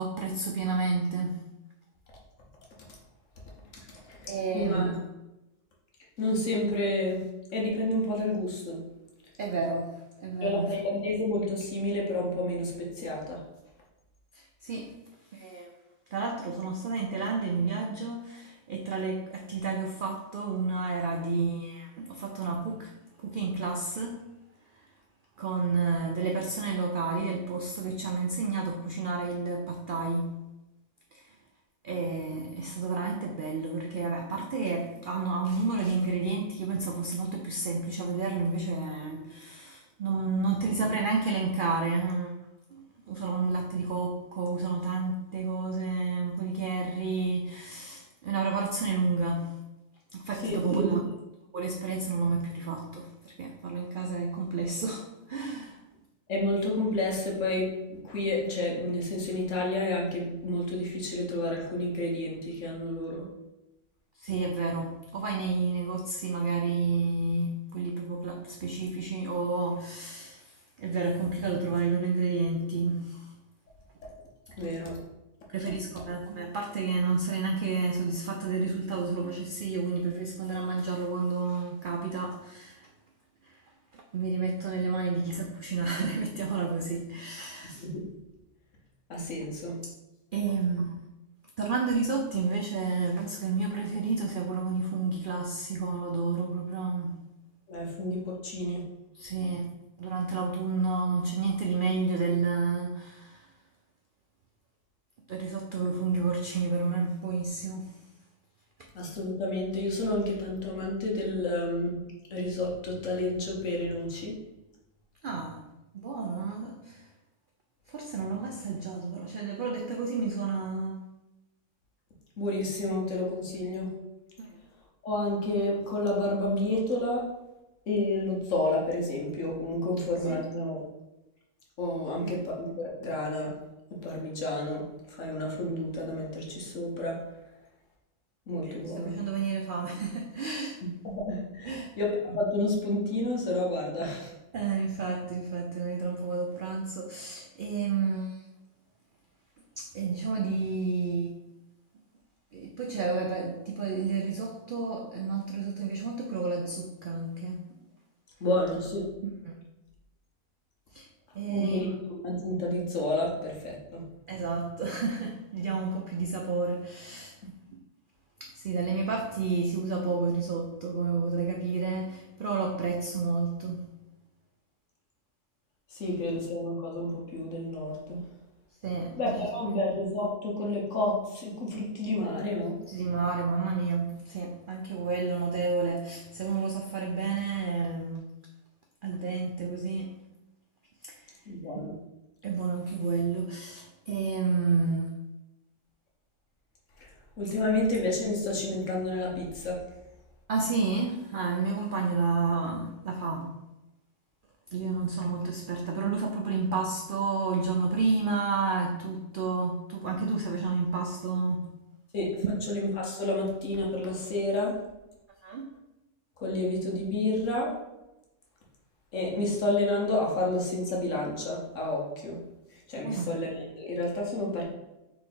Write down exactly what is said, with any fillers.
apprezzo pienamente. E... Ma non sempre, e dipende un po' dal gusto. È vero, è È vero. una thailandese molto simile, però un po' meno speziata. Sì, eh, tra l'altro sono stata in Thailandia in viaggio e tra le attività che ho fatto una era di... ho fatto una cook- cooking class con eh, delle persone locali del posto che ci hanno insegnato a cucinare il pad thai. E è stato veramente bello perché vabbè, a parte che hanno un numero di ingredienti che io pensavo fosse molto più semplice a vederlo, invece non, non te li saprei neanche elencare. Mm. Usano il latte di cocco, usano tante cose, un po' di curry, è una preparazione lunga. Infatti Sì, dopo quella- quell'esperienza non l'ho mai più rifatto perché farlo in casa è complesso. è molto complesso e poi qui, è- cioè, nel senso in Italia è anche molto difficile trovare alcuni ingredienti che hanno loro. Sì, è vero. O vai nei negozi, magari quelli proprio cla- specifici, o è vero, è complicato trovare i loro ingredienti. Vero. Preferisco, eh, come- a parte che non sarei neanche soddisfatta del risultato se lo facessi io, quindi preferisco andare a mangiarlo quando capita. Mi rimetto nelle mani di chi sa cucinare, mettiamola così. Ha senso. Ehm, tornando ai risotti, invece, penso che il mio preferito sia quello con i funghi classico, lo adoro proprio. Beh, funghi porcini. Sì, durante l'autunno non c'è niente di meglio del, del risotto con i funghi porcini, per me è buonissimo. Assolutamente, io sono anche tanto amante del ehm, risotto taleggio pere e noci. Ah, buono. Forse non l'ho mai assaggiato, però, cioè, però detta così mi suona... Buonissimo, te lo consiglio. Ho anche con la barbabietola e lo zola, per esempio, comunque un Sì. formaggio, o anche pa- grana o parmigiano, fai una fonduta da metterci sopra, molto Mi stai buono. facendo venire fame. Io ho appena fatto uno spuntino, se no guarda. Eh, infatti, infatti, noi tra un po' vado a pranzo. E, e diciamo di... e poi c'è, vabbè, tipo il risotto, un altro risotto che mi piace molto è quello con la zucca anche. Buono, sì. Mm. E, Quindi aggiunta di zola, perfetto. esatto, gli diamo un po' più di sapore. Sì, dalle mie parti si usa poco il risotto, come potrai capire, però lo apprezzo molto. Sì, credo sia una cosa un po' più del nord. Sì, Beh, sì, però un sì. bel risotto con le cozze, con frutti di mare, no? Tutti di mare, mamma mia, sì, anche quello notevole. Se uno lo sa fare bene, ehm, al dente così, Buono. è buono anche quello. Ehm, Ultimamente invece mi sto cimentando nella pizza. ah sì? Ah, il mio compagno la, la fa. Io non sono molto esperta, però lui fa proprio l'impasto il giorno prima e tutto. Tu- anche tu stai facendo l'impasto? Sì, faccio l'impasto la mattina per la sera Mhm. con lievito di birra e mi sto allenando a farlo senza bilancia, a occhio. Cioè mi sto Ah, allenando. In realtà sono parecchio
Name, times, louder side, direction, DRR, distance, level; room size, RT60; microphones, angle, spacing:
voice 1, 0.0-1.4 4.3-5.0 9.4-10.8 14.3-14.9 15.3-15.7 16.1-22.9 23.2-24.2 25.4-30.3 31.1-31.3 31.8-42.3 43.1-49.5 50.1-51.1 51.5-55.8 64.2-70.5 70.8-73.3 75.5-82.9 83.4-83.6 83.9-87.8 90.3-91.0 91.6-97.2 99.1-99.7 100.0-103.5 105.3-107.9 115.2-115.6 116.0-117.1 117.9-121.0 124.4-124.6 130.3-130.4 132.2-132.3 138.7-140.8 141.6-141.9 144.5-148.4 149.8-151.3 152.5-157.6 159.2-159.5 160.9-161.1 161.3-161.9 164.3-167.3 168.4-173.9 178.8-179.4 182.9-188.2 189.0-190.1 191.7-191.8 192.4-195.1 200.5-203.5 204.7-211.7 215.4-215.6 223.0-223.3, right 4 dB, 75° right, 1 dB, 0.4 m, -30 dB
voice 2, 4.5-4.9 6.2-7.2 7.5-8.8 10.4-13.4 50.3-50.6 56.3-63.3 74.6-75.0 87.7-88.1 89.1-89.8 97.7-98.8 108.9-112.0 112.3-114.4 122.4-123.9 125.0-127.3 127.9-130.8 131.8-133.5 133.9-137.2 138.5-139.1 140.8-144.3 158.4-159.1 161.5-164.0 175.9-178.3 179.2-182.8 191.5-191.9 197.0-197.1 197.4-199.8 212.1-214.8 216.4-217.7 219.1-222.4 222.7-224.6, left 1 dB, 65° left, -2 dB, 1.3 m, -30 dB
3.9 x 3.3 x 4.2 m, 0.96 s
omnidirectional pair, 1.5 m